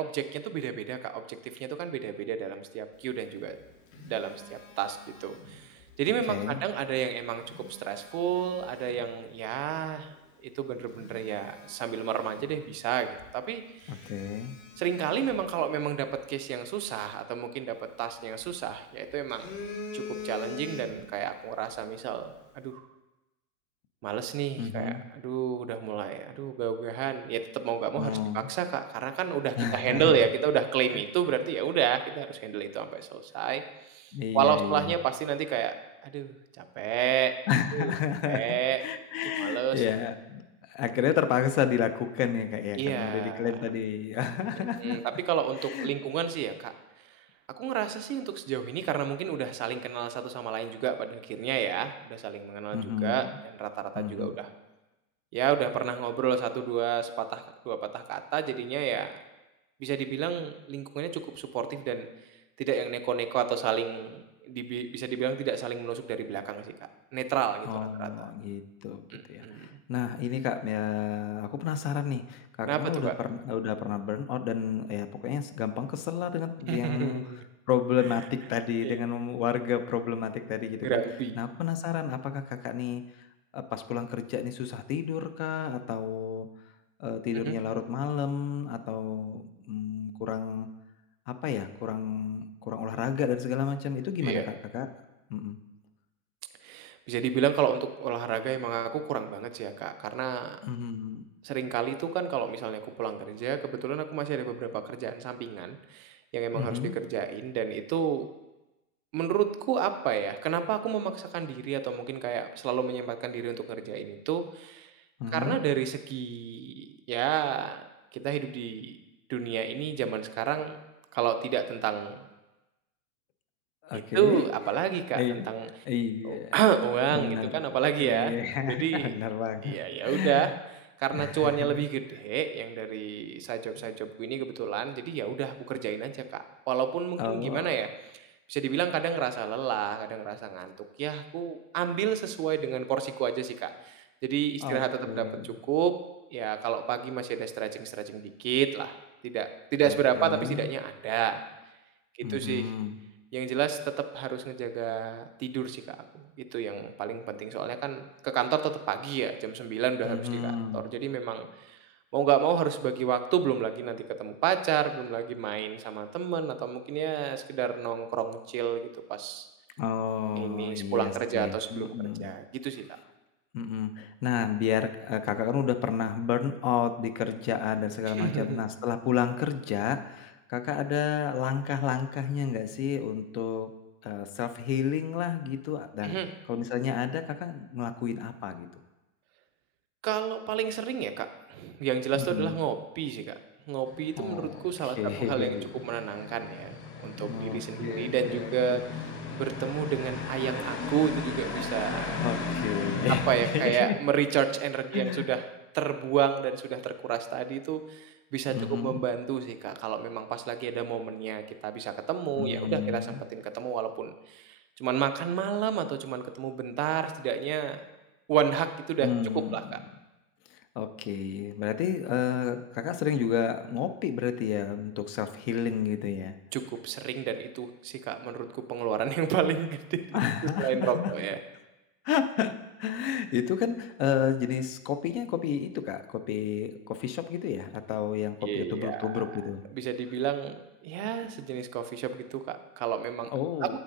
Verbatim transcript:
objeknya tuh beda-beda Kak. Objektifnya itu kan beda-beda dalam setiap queue dan juga dalam setiap task gitu. Jadi memang Oke. kadang ada yang emang cukup stressful, ada yang ya itu bener-bener ya sambil merem aja deh bisa gitu. Tapi Oke. seringkali memang kalau memang dapat case yang susah atau mungkin dapat task yang susah, ya itu emang cukup challenging dan kayak aku ngerasa misal, aduh males nih kayak Mhm. aduh udah mulai aduh ogah-ogahan ya tetap mau gak mau harus Oh. dipaksa Kak karena kan udah kita handle ya kita udah klaim itu berarti ya udah kita harus handle itu sampai selesai Iya walau iya. setelahnya pasti nanti kayak aduh capek aduh capek aduh males Iya, akhirnya terpaksa dilakukan ya Kak ya karena udah iya diklaim tadi. mhm, tapi kalau untuk lingkungan sih ya Kak aku ngerasa sih untuk sejauh ini karena mungkin udah saling kenal satu sama lain juga pada akhirnya ya udah saling mengenal juga dan Mhm, rata-rata juga mhm. udah ya udah pernah ngobrol satu dua sepatah dua patah kata jadinya ya bisa dibilang lingkungannya cukup suportif dan tidak yang neko-neko atau saling dibi bisa dibilang tidak saling menusuk dari belakang sih Kak, netral gitu Oh rata-rata. gitu gitu ya. Mhm. Nah ini Kak ya aku penasaran nih, Kakak Kenapa kan tuh udah per Kak? udah pernah burnout dan ya pokoknya gampang kesel lah dengan yang problematik tadi, Iya. dengan warga problematik tadi gitu kan. Nah aku Grumpy. penasaran apakah Kakak nih, eee, pas pulang kerja nih susah tidur kah? Atau, eee, tidurnya Mhm. larut malam? Atau, mmm, kurang apa ya, kurang kurang olahraga dan segala macam itu gimana Kak, Iya. Kakak? Mhm. Bisa dibilang kalau untuk olahraga emang aku kurang banget sih ya Kak, karena Mhm. seringkali tuh kan kalau misalnya aku pulang kerja, kebetulan aku masih ada beberapa kerjaan sampingan yang emang harus Mhm. dikerjain dan itu menurutku apa ya, kenapa aku memaksakan diri atau mungkin kayak selalu menyempatkan diri untuk ngerjain itu, karena Mhm. dari segi ya kita hidup di dunia ini zaman sekarang kalau tidak tentang Oke, itu apalagi Kak, iya tentang iya, uang gitu benar, kan apalagi ya. iya Jadi benar banget. ya ya udah, karena cuannya lebih gede yang dari side job side job-ku ini kebetulan, jadi ya udah aku kerjain aja Kak. Walaupun mungkin gimana ya, Oh. bisa dibilang kadang ngerasa lelah, kadang ngerasa ngantuk, ya aku ambil sesuai dengan porsiku aja sih Kak. Jadi istirahat tetap dapat Oke. cukup, ya kalau pagi masih ada stretching-stretching dikit lah, tidak tidak seberapa tapi Oke. setidaknya ada, gitu sih. Mhm. Yang jelas tetap harus ngejaga tidur sih Kak aku, itu yang paling penting soalnya kan ke kantor tetap pagi ya, jam sembilan udah harus di kantor. Mhm. Jadi memang mau nggak mau harus bagi waktu, belum lagi nanti ketemu pacar, belum lagi main sama temen atau mungkin ya sekedar nongkrong chill gitu pas Oh ini iya sepulang sih, kerja atau sebelum mhm. kerja, gitu sih Kak. Mhm. Nah biar, eee, Kakak kan udah pernah burnout di kerjaan dan segala macam. Nah setelah pulang kerja, Kakak ada langkah-langkahnya nggak sih untuk, eee, self healing lah gitu? Dan Mhm. kalau misalnya ada Kakak ngelakuin apa gitu? Kalau paling sering ya Kak, yang jelas itu adalah Mhm. ngopi sih Kak. Ngopi itu menurutku salah Oke. satu hal yang cukup menenangkan ya, untuk diri Oke. sendiri dan juga bertemu dengan ayang aku itu juga bisa, Oke. apa ya, kayak me-recharge energi yang sudah terbuang dan sudah terkuras tadi itu, bisa cukup Mhm. membantu sih Kak, kalau memang pas lagi ada momennya kita bisa ketemu, ya udah kita Mmm. sempetin ketemu walaupun cuman makan malam atau cuman ketemu bentar, setidaknya one hug itu udah cukup lah Kak. Mmm. Oke, berarti, eee, Kakak sering juga ngopi berarti ya untuk self healing gitu ya? Cukup sering dan itu sih Kak menurutku pengeluaran yang paling gede di situ selain rokok ya. Itu kan, eee, jenis kopinya kopi itu Kak, kopi coffee shop gitu ya? Atau yang kopi Iya, tubruk-tubruk gitu? bisa dibilang ya sejenis coffee shop gitu Kak, kalau memang aku Oh.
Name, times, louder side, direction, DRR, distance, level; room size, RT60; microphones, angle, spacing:
voice 1, 0.0-3.6 4.1-7.4 7.7-10.1 10.4-14.0 14.8-19.5 19.9-22.8 24.0-33.6 33.9-35.7 36.0-37.4 37.7-37.9 38.3-38.8 39.4-39.8 42.7-43.4 44.8-46.7 47.6-53.3 53.6-54.5 55.3-59.2 59.8-62.1 62.6-66.7 67.1-67.7 68.0-68.3 69.1-69.8 72.6-73.1 76.7-77.4 78.8-79.0 80.8-81.4 87.4-87.6 94.2-94.4 96.6-100.6 101.4-108.3 109.1-114.9 115.3-117.8 118.1-119.0 119.3-120.8 121.1-122.2 123.9-125.7 126.2-128.3 128.7-129.1 129.6-130.5 131.0-137.9 138.1-140.7 141.0-145.3 145.7-145.9 146.3-148.9 149.2-151.4 152.2-152.7 153.3-156.2 156.5-161.8 162.1-169.5 170.4-171.9 172.2-172.8 178.1-178.6 186.0-186.3 190.0-193.3 193.7-195.6 195.8-202.1 203.3-205.4 205.7-217.8 218.3-219.1 219.5-219.8 226.5-230.2 230.6-231.4 238.4-239.3 239.7-243.3 243.6-243.8, right 9 dB, 45° right, 9 dB, 0.6 m, -30 dB
Telephone, 3.4-5.9 7.2-9.1 9.7-9.9 10.4-10.5 10.9-12.9 13.2-13.3 13.8-16.2 17.7-18.7 19.1-21.3 21.5-21.8, left 5 dB, 65° left, 1.7 m, -44 dB
voice 2, 6.3-6.6 13.9-14.6 24.6-25.0 28.0-28.5 29.6-30.2 34.1-34.9 37.5-38.4 38.8-40.4 40.7-45.0 45.6-45.9 52.7-53.3 54.0-54.4 67.6-77.2 77.7-81.0 81.4-83.3 83.5-86.5 87.0-89.4 89.7-90.7 91.3-94.9 95.3-95.6 100.6-101.2 106.5-106.9 115.2-115.6 123.8-124.4 125.1-125.4 125.9-126.5 127.1-127.5 128.0-129.8 130.0-130.5 131.1-131.8 133.8-133.9 137.2-137.7 144.6-145.5 149.8-150.7 152.2-153.0 160.0-160.8 169.8-172.3 173.5-183.7 184.0-186.1 186.5-188.7 192.1-192.6 194.2-195.7 197.2-198.8 202.1-204.0 204.9-205.3 208.5-209.0 212.4-213.2 219.0-219.6 220.8-226.4 230.1-231.1 232.0-232.5 232.8-239.6 243.3-243.8, left 9 dB, 40° left, 11 dB, 0.6 m, -31 dB
sound 1, 193.9-203.7, left 4 dB, 25° left, 0.9 m, -36 dB
9.0 x 7.3 x 2.6 m, 1.0 s
hypercardioid pair, 120°, 45 cm